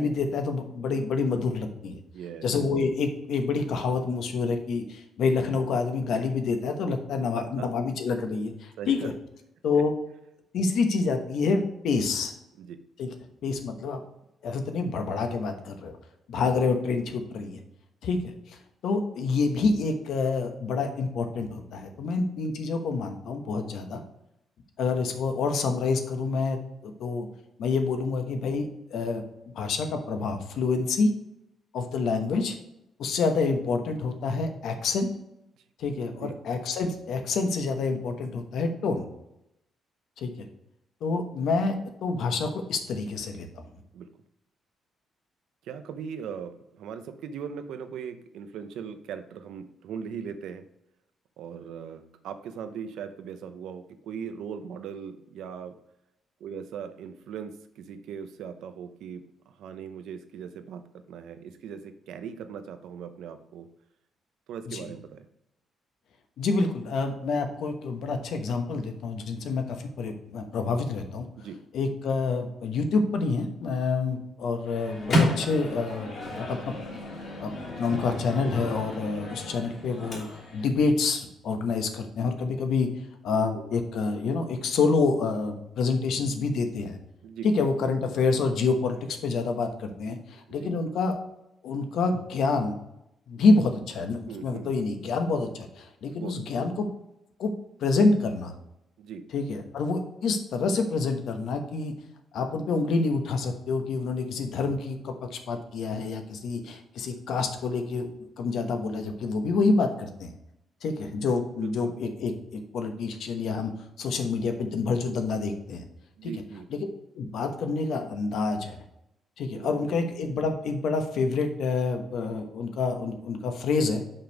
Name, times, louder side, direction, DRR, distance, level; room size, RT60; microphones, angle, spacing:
voice 1, 0.0-2.0 2.4-9.1 9.6-9.9 10.5-12.3 13.0-13.1 13.4-14.0 14.4-16.0 16.3-17.6 18.0-24.0 24.8-27.3 27.6-29.2 29.6-31.1 31.7-32.6 33.0-35.1 35.8-39.0 40.2-40.3 41.0-43.7 64.7-64.8 66.4-71.2 71.7-77.0 77.4-80.3 80.5-82.9 83.2-87.0 87.4-91.2 91.6-92.7 93.3-96.9 97.4-97.5 97.8-98.5 99.3-101.9 102.3-108.1 108.4-110.3 110.8-113.7 114.0-115.8 116.2-116.3 116.7-116.8 117.1-118.8 119.4-124.0, left 4 dB, 65° left, 6 dB, 1.0 m, -27 dB
voice 2, 2.1-2.5 7.4-7.7 8.8-9.1 9.7-9.8 12.6-12.8 36.1-36.3 43.9-44.1 45.6-50.6 51.4-55.8 56.4-63.7 64.5-65.3 71.4-71.6 83.4-83.6 87.2-87.5 87.8-87.9 90.5-90.7 94.3-94.7 96.1-96.4 99.0-99.2 111.6-111.9 116.2-116.7 119.5-120.0, right 7 dB, 80° right, 9 dB, 0.7 m, -39 dB
Microwave oven, 74.7-80.7, left 1 dB, 40° left, 2.4 m, -32 dB
5.7 x 5.3 x 4.6 m, 0.84 s
cardioid pair, 165°, 0 cm